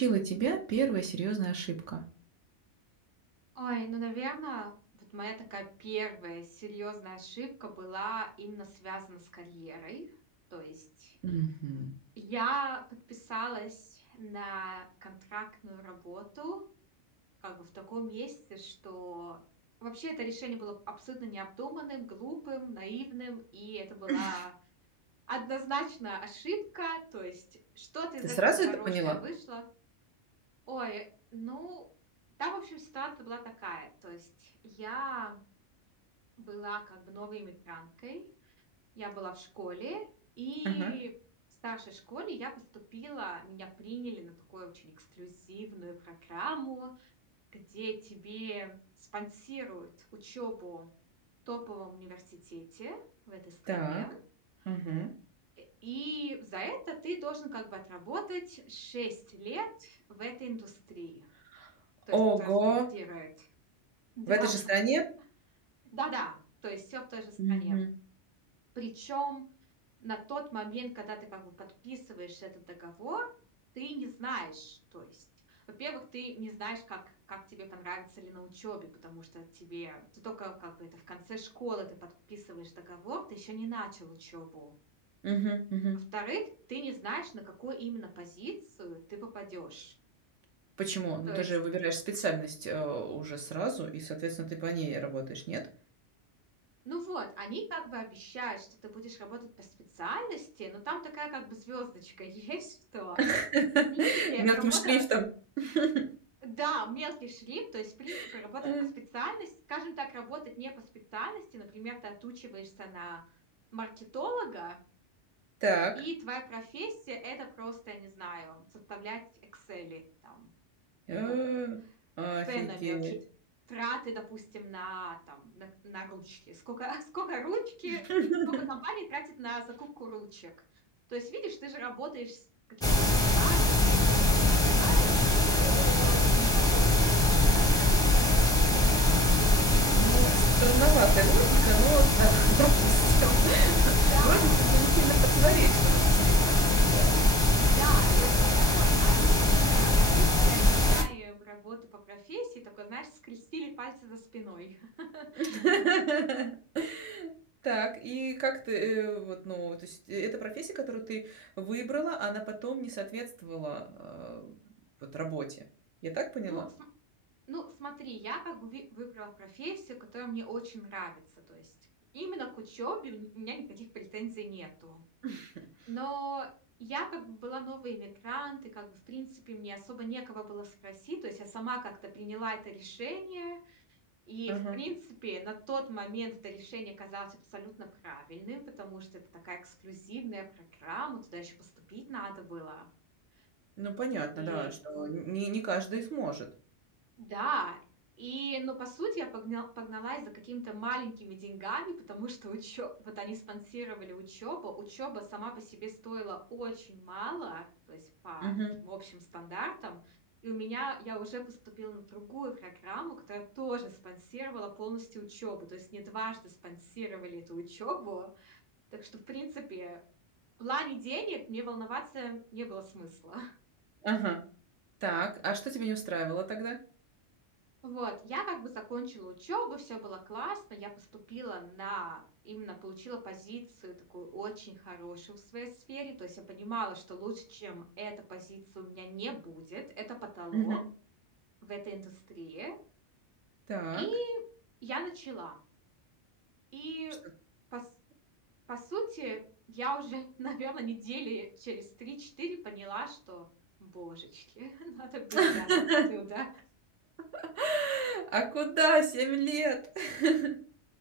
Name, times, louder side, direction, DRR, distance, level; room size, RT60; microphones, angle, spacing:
voice 1, 0.0-2.0 11.2-11.9 24.1-24.4 28.2-29.2 40.6-40.9 53.7-54.0 54.7-55.1 61.5-61.7 62.1-62.9 64.3-65.0 67.4-67.9 85.2-86.0 90.8-95.6 103.2-105.2 105.6-105.9 108.1-108.9 115.6-115.9 121.1-121.8 122.2-123.1 127.9-128.5 139.9-147.1 155.4-157.3 157.6-164.5 165.1-165.5 166.0-166.7 175.2-175.5 184.5-184.8 193.8-196.5 208.4-208.8 224.0-224.4 225.0-226.8 240.5-240.8 243.7-244.1 255.3-256.1 257.3-260.6, right 5 dB, 75° right, 4 dB, 0.9 m, -31 dB
voice 2, 3.5-10.1 10.5-11.2 12.2-12.8 13.1-16.6 17.4-19.4 19.8-24.5 25.3-27.4 27.8-29.7 30.7-31.8 32.4-35.4 36.4-38.2 39.0-40.1 40.4-41.1 41.6-42.5 42.9-47.1 47.5-48.7 49.1-49.9 50.2-50.9 51.5-54.2 55.6-61.3 62.1-63.5 64.2-64.6 65.9-67.8 68.8-69.4 70.0-73.3 73.7-75.2 75.5-77.0 77.3-82.0 82.3-84.7 86.1-89.9 91.3-91.6 96.8-99.7 100.0-103.2 103.9-105.0 106.4-110.7 111.1-113.2 113.7-114.8 115.9-119.2 119.7-120.5 121.2-121.4 122.5-123.2 123.7-128.0 128.5-130.5 131.1-132.4 132.8-138.9 144.1-144.8 147.7-151.8 152.1-155.7 166.5-166.6 167.5-171.2 171.5-171.7 172.1-175.0 175.9-176.5 176.8-183.8 184.3-192.9 194.3-194.7 197.2-197.8 198.2-208.5 208.8-210.2 210.4-218.6 218.9-220.0 220.6-223.5 227.8-240.8 241.6-242.8 243.9-244.4 244.8-245.6 246.7-247.2 247.7-247.8 248.7-249.4 249.7-253.5 253.8-255.7 256.1-256.5, right 4 dB, 45° right, 4 dB, 1.1 m, -40 dB
sound 1, 132.8-151.0, left 1 dB, 5° left, 0.5 m, -23 dB
3.3 x 3.0 x 4.7 m, 0.38 s
omnidirectional pair, 1.2 m